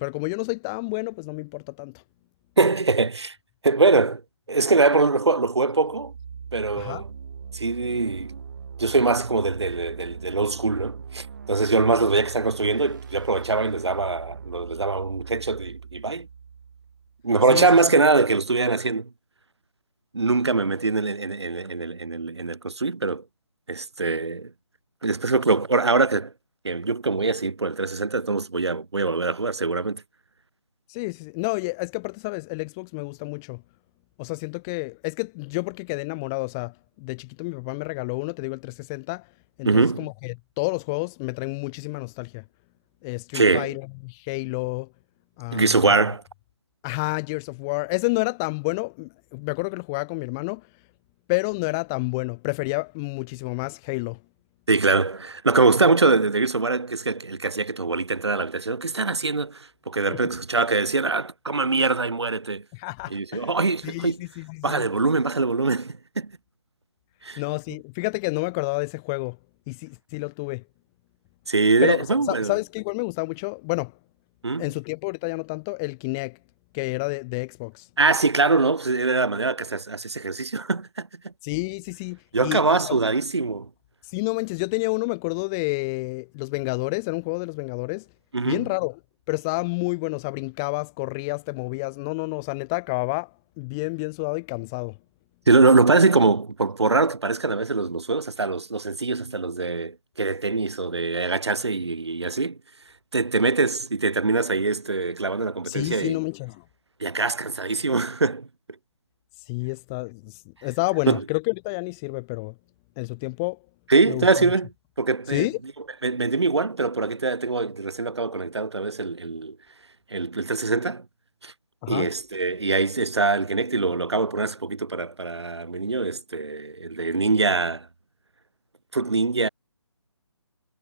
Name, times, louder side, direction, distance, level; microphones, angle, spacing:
voice 1, 0.0-1.9 6.8-7.0 17.5-17.7 30.9-33.6 34.2-39.3 39.6-42.4 43.0-44.9 45.4-45.9 46.8-50.7 51.3-54.2 60.1-60.2 62.7-63.5 63.8-64.9 67.4-69.4 69.7-70.6 71.8-73.9 74.5-76.4 76.7-77.9 81.4-83.0 84.0-88.1 88.4-89.0 89.3-95.0 105.6-106.6 109.4-112.5 113.0-113.6 114.1-114.3 115.3-115.6 121.8-122.1, left 28 dB, 5° left, 0.4 m, -29 dB
voice 2, 2.6-3.3 3.6-4.2 4.5-6.1 6.5-7.1 7.5-8.4 8.8-16.3 17.2-19.1 20.1-23.2 23.7-24.5 25.0-26.3 26.6-30.0 39.6-40.1 43.3-43.7 45.5-46.2 54.7-62.6 63.1-64.2 64.6-66.3 67.2-67.4 71.5-72.5 74.4-74.7 78.0-81.3 82.3-83.7 88.3-88.6 95.5-102.6 103.1-106.2 107.0-108.5 111.1-111.2 113.9-114.7 115.0-115.5 116.0-119.6 120.1-121.0 121.4-121.5 121.9-127.9 128.9-129.5, right 3 dB, 60° right, 4.6 m, -23 dB
sound 1, 5.7-17.5, right 6 dB, 40° right, 2.5 m, -40 dB
figure-of-eight pair, 150°, 16 cm